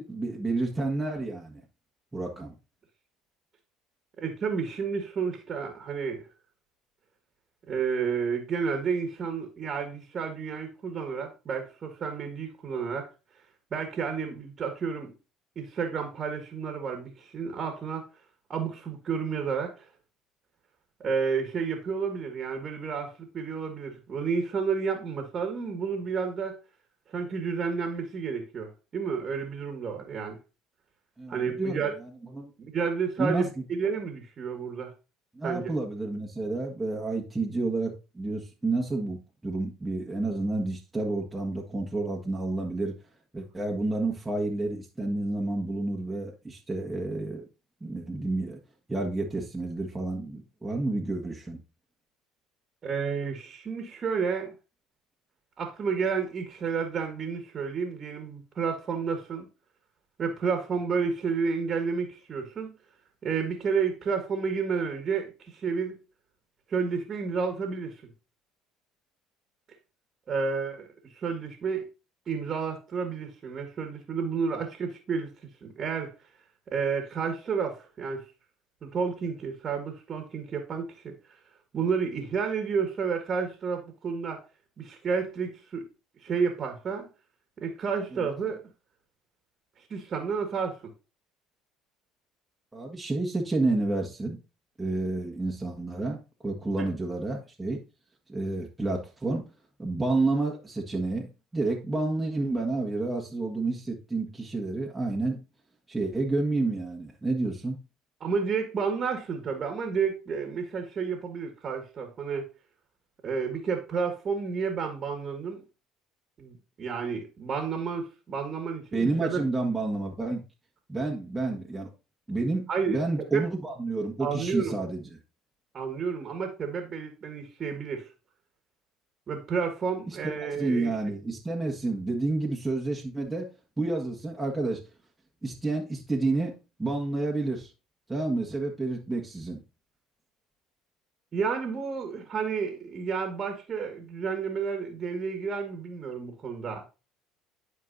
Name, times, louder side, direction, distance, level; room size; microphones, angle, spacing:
voice 1, 0.0-1.6 2.1-2.5 31.2-32.5 33.2-33.4 35.4-39.2 39.4-42.9 43.3-47.5 47.8-48.6 48.9-51.6 88.1-88.3 92.7-94.4 94.8-96.2 96.4-97.8 98.3-99.4 99.8-101.3 101.5-105.4 105.9-107.8 118.9-120.4 120.9-121.9 122.3-125.0 130.1-130.2 130.4-133.5 133.8-134.8 135.4-136.5 136.8-137.7 138.1-139.6, right 2 dB, 15° right, 1.6 m, -30 dB
voice 2, 4.2-6.2 7.7-13.1 13.7-15.1 15.6-18.1 18.5-19.9 21.0-26.6 27.1-30.4 31.3-31.9 32.6-34.9 35.4-35.7 52.8-54.5 55.6-59.5 60.2-62.7 63.2-66.0 66.7-68.0 70.3-71.9 72.3-75.3 75.6-76.1 76.7-78.3 78.8-81.1 81.7-84.4 84.8-85.9 86.2-87.1 87.6-88.6 89.9-90.9 96.8-96.9 108.2-112.5 113.2-115.6 116.4-119.4 122.7-123.0 123.3-123.4 124.2-124.8 125.7-128.1 129.3-130.9 141.3-146.9, right 5 dB, 40° right, 1.7 m, -31 dB
11.0 x 4.6 x 2.7 m
hypercardioid pair, 75°, 0 cm